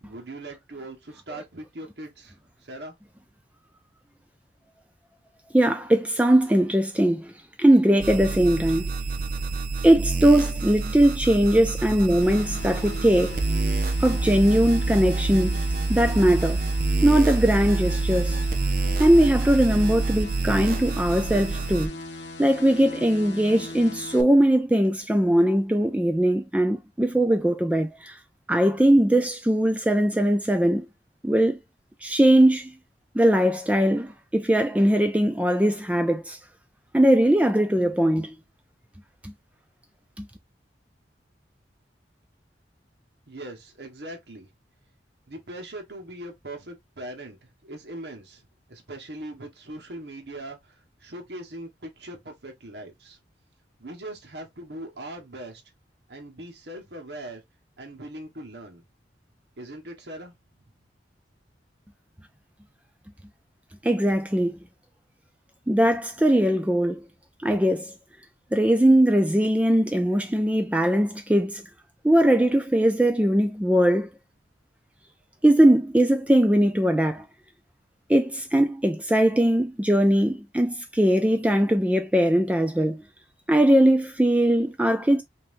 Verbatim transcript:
Would you like to also start with your kids, Sarah? Yeah, it sounds interesting and great at the same time. It's those little changes and moments that we take of genuine connection that matter, not the grand gestures. And we have to remember to be kind to ourselves too. Like we get engaged in so many things from morning to evening and before we go to bed. I think this rule seven seven seven will change the lifestyle if you are inheriting all these habits. And I really agree to your point. Yes, exactly. The pressure to be a perfect parent is immense, especially with social media showcasing picture perfect lives. We just have to do our best and be self aware and willing to learn. Isn't it, Sarah? Exactly. That's the real goal, I guess. Raising resilient, emotionally balanced kids who are ready to face their unique world is a, is a thing we need to adapt. It's an exciting journey and scary time to be a parent as well. I really feel our kids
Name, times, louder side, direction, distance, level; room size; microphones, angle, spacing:
voice 1, 0.0-3.0 43.3-44.5 45.3-53.2 53.8-55.6 56.1-57.4 57.8-58.8 59.6-60.6, right 1 dB, 65° right, 1.3 m, -40 dB
voice 2, 5.5-7.3 7.6-8.9 9.8-13.4 14.0-15.6 15.9-16.6 17.0-18.4 19.0-21.9 22.4-28.2 28.5-30.9 31.2-31.6 32.0-32.7 33.1-36.4 36.9-38.3 39.2-39.3 40.2-40.3 63.8-64.6 65.7-67.0 67.4-67.9 68.5-71.6 72.0-74.1 75.4-77.3 78.1-83.0 83.5-85.2, right 1 dB, 10° right, 0.3 m, -20 dB
sound 1, 8.0-21.9, right 3 dB, 50° right, 0.6 m, -27 dB
sound 2, 12.2-24.2, left 2 dB, 75° left, 0.7 m, -39 dB
5.4 x 2.8 x 2.6 m
head